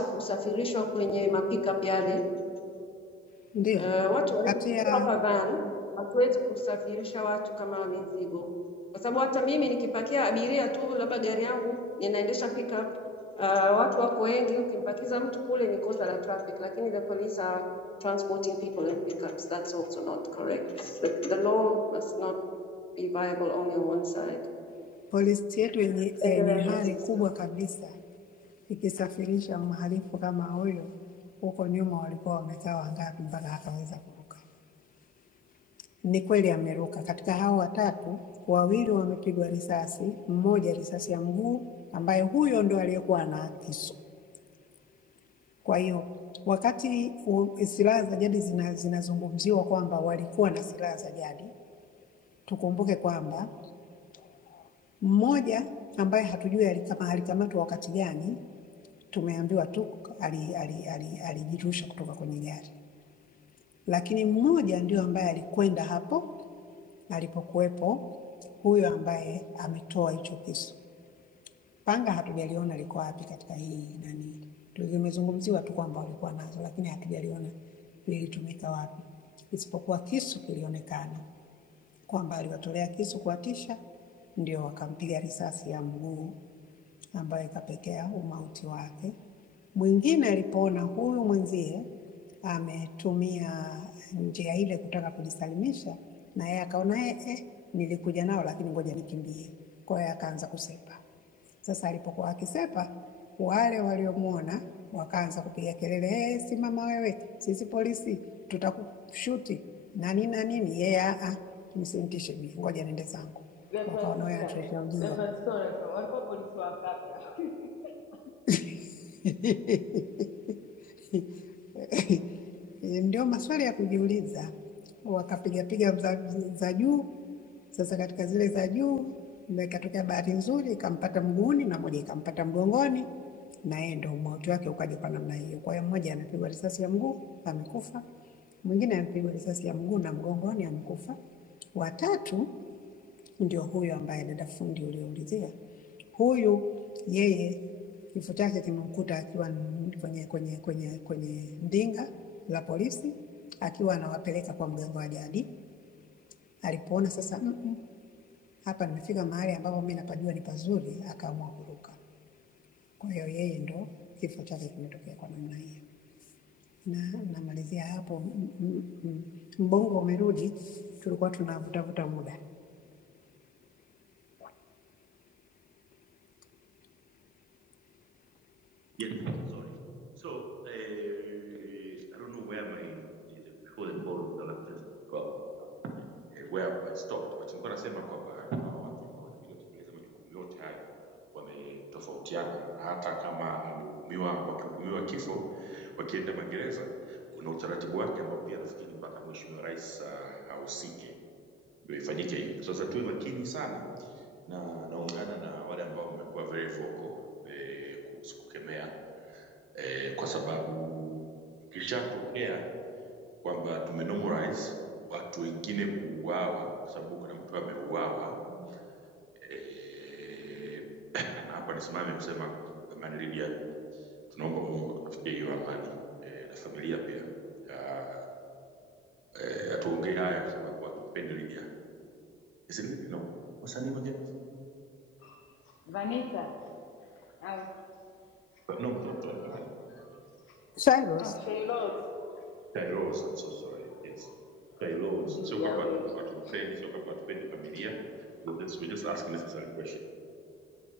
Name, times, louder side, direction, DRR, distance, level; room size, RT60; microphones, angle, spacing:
voice 1, 0.0-2.2 3.8-4.5 4.9-5.6 6.0-8.5 9.0-12.8 13.4-17.6 18.0-22.3 23.0-24.4 26.2-27.0, left 2 dB, 25° left, 5 dB, 1.3 m, -29 dB
voice 2, 3.5-3.9 4.5-5.1 25.1-28.0 28.7-30.9 31.4-34.4 36.0-38.2 38.5-41.6 41.9-44.0 45.6-46.1 46.5-51.5 52.5-53.5 54.3-54.7 55.0-58.4 59.1-62.7 63.9-66.3 67.1-68.0 68.6-70.7 71.9-74.4 74.8-77.5 78.1-78.9 79.5-81.2 82.1-83.8 84.4-86.3 87.1-89.2 89.7-91.9 92.4-96.0 96.3-97.4 97.7-99.5 99.9-101.0 101.6-102.9 103.4-104.6 104.9-108.2 108.5-109.6 109.9-111.4 111.7-113.4 113.9-115.2 118.5-120.6 121.1-121.4 121.7-122.2 122.8-124.5 125.0-127.1 127.7-129.1 129.5-133.1 133.6-138.0 138.6-141.2 141.7-142.5 143.4-145.5 146.1-146.7 147.1-147.6 148.1-152.1 152.5-153.2 153.6-155.5 156.6-157.8 158.6-162.0 163.0-163.9 164.2-165.8 166.9-169.3 169.6-172.4 174.4-174.5 240.8-241.3, left 8 dB, 45° left, 15 dB, 0.4 m, -30 dB
voice 3, 113.7-114.5 115.0-117.9 235.2-235.4 235.6-236.7 237.4-237.8 239.1-239.6 239.9-240.1 240.5-240.6 241.2-242.4 244.2-244.3 244.7-244.8 245.2-246.0 246.4-246.5, left 6 dB, 85° left, 3 dB, 0.7 m, -35 dB
voice 4, 179.0-179.7 180.2-184.8 185.1-185.3 186.3-187.2 187.5-190.8 191.3-201.1 201.8-207.1 207.4-208.9 209.2-211.2 211.7-212.6 213.4-214.8 215.1-218.8 219.4-220.8 221.1-222.5 222.9-223.5 223.9-225.9 226.2-227.3 227.6-228.3 229.3-231.7 232.7-233.2 233.6-234.2 238.7-239.7 242.7-244.3 244.8-247.9 248.4-250.0, right 2 dB, 75° right, 3 dB, 1.7 m, -37 dB
18.5 x 6.8 x 3.7 m, 2.6 s
cardioid pair, 90°, 20 cm